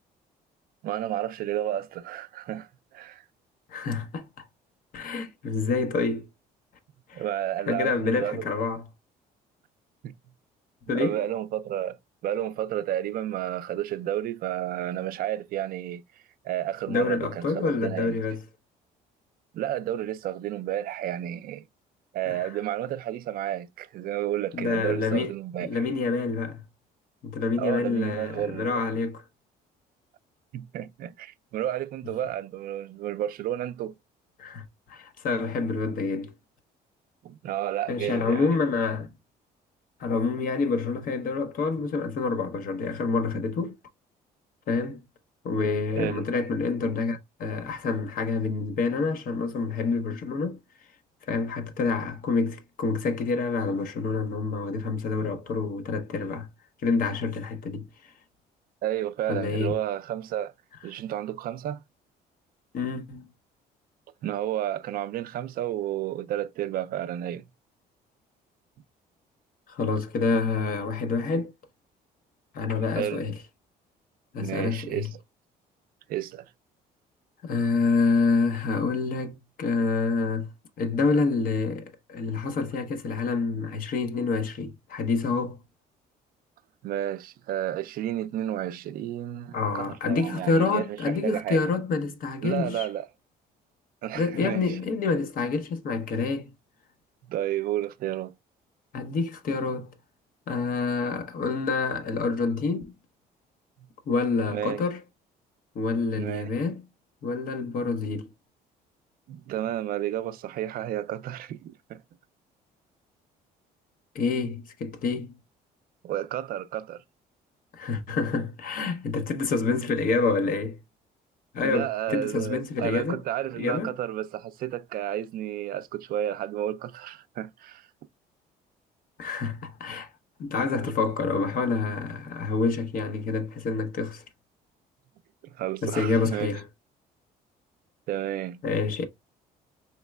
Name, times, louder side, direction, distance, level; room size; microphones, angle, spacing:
voice 1, 0.8-3.2 7.1-8.5 10.0-10.1 10.9-12.0 12.2-16.0 16.4-18.2 19.5-21.6 22.1-25.8 27.6-28.8 30.5-33.9 37.2-38.5 46.0-46.3 58.8-60.5 60.8-61.8 64.2-67.5 72.9-73.3 74.4-75.1 76.1-76.5 86.8-91.6 92.4-93.1 94.0-94.6 97.3-98.4 104.5-104.8 106.2-106.5 109.3-112.0 116.0-117.0 121.6-127.9 135.4-136.5 138.1-138.6, right 12 dB, 60° right, 0.4 m, -31 dB
voice 2, 3.7-4.3 4.9-6.3 7.1-7.2 7.7-8.8 10.9-11.2 16.9-18.4 22.3-22.5 24.5-25.3 25.6-26.6 27.2-29.2 34.4-36.3 37.9-39.1 40.0-43.8 44.7-45.0 45.4-50.6 51.3-56.5 56.8-58.1 59.3-59.8 62.7-63.3 69.7-71.5 72.5-73.3 74.3-75.1 77.4-80.5 80.8-85.6 89.5-92.9 94.1-96.5 98.9-99.9 100.5-102.9 104.1-105.0 105.7-106.8 107.2-108.3 114.1-115.4 117.7-120.8 121.5-123.2 123.6-123.9 129.2-130.1 130.4-134.2 135.8-136.7 138.6-139.0, left 4 dB, 55° left, 0.8 m, -27 dB
4.4 x 3.1 x 2.2 m
cardioid pair, 110°, 17 cm